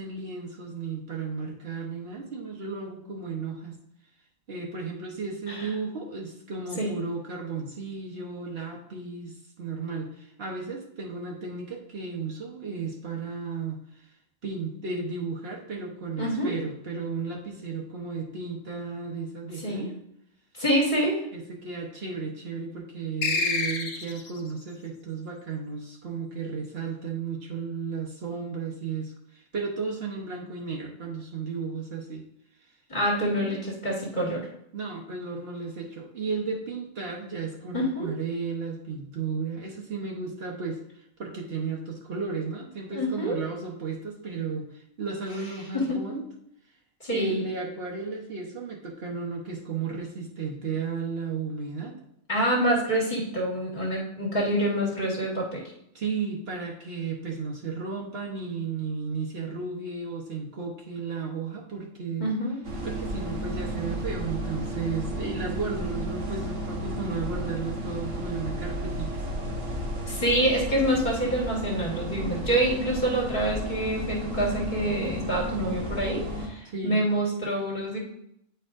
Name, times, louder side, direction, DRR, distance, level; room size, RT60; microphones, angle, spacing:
voice 1, 0.0-3.7 4.5-13.8 14.4-19.9 21.3-32.2 33.2-33.6 34.7-46.3 47.1-52.0 55.9-62.3 62.8-69.1 76.6-77.0, right 4 dB, 55° right, -1 dB, 1.1 m, -34 dB
voice 2, 16.2-16.6 19.6-19.9 20.5-21.2 32.9-34.5 37.7-38.1 42.9-43.4 45.7-46.0 47.0-47.5 52.3-55.7 62.2-62.6 70.1-78.0, right 1 dB, 35° left, -4 dB, 1.8 m, -26 dB
sound 1, 23.2-24.4, left 4 dB, 85° left, 1.2 m, -27 dB
sound 2, 62.6-76.5, right 1 dB, 75° right, 1.5 m, -33 dB
9.2 x 4.5 x 2.5 m, 0.75 s
omnidirectional pair, 1.3 m